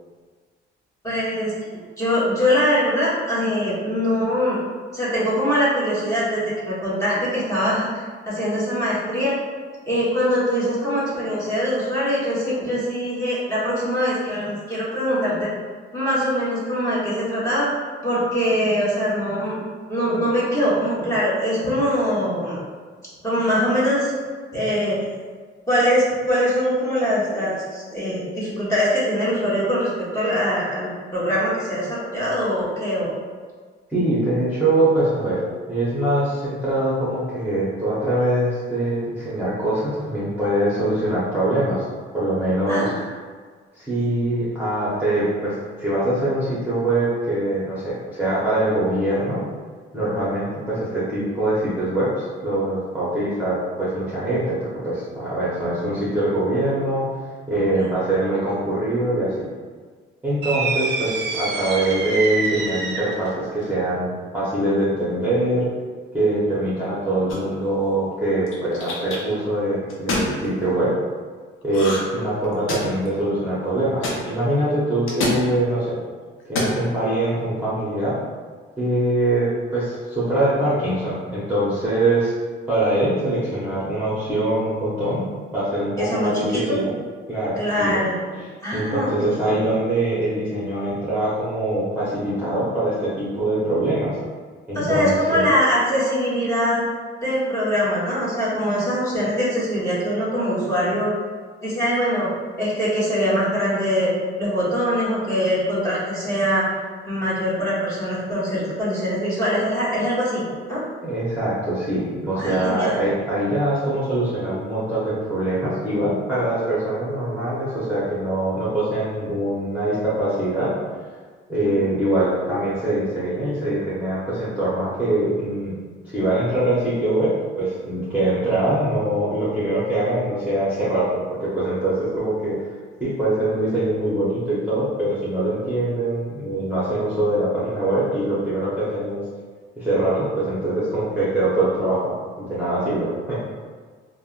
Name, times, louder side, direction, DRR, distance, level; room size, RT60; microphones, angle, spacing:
voice 1, 1.0-1.5 2.0-4.6 4.9-7.9 8.3-9.4 9.9-15.5 15.9-17.7 18.0-19.5 19.9-22.6 23.2-24.1 24.5-25.0 25.7-33.1 42.7-43.0 57.8-57.9 86.0-86.8 87.6-88.2 88.6-89.1 89.4-89.6 94.7-96.9 97.2-101.1 101.6-102.3 102.6-104.1 104.4-106.6 107.1-110.4 110.7-110.8 112.4-113.0 121.6-121.7, equal, 15° left, -10 dB, 1.2 m, -22 dB
voice 2, 33.9-35.4 35.7-41.9 42.1-42.9 43.7-49.4 49.9-54.6 54.8-57.0 57.5-59.4 60.2-65.7 66.1-70.9 71.6-76.0 76.5-78.2 78.8-82.3 82.7-85.2 85.5-86.8 87.3-88.0 88.7-94.2 94.7-95.5 111.0-120.7 121.5-125.7 126.0-127.3 127.6-132.5 133.0-139.2 139.8-142.1 142.4-143.4, right 1 dB, 10° right, -10 dB, 0.9 m, -23 dB
sound 1, 60.4-63.3, right 4 dB, 60° right, 0.4 m, -26 dB
sound 2, 67.3-67.6 68.5-69.2 69.9-70.3 71.7-72.2 72.4-73.1 74.0-74.2 75.1-75.4 76.4-76.8, left 2 dB, 90° left, 0.6 m, -25 dB
3.4 x 2.1 x 2.5 m, 1.5 s
cardioid pair, 90°, 20 cm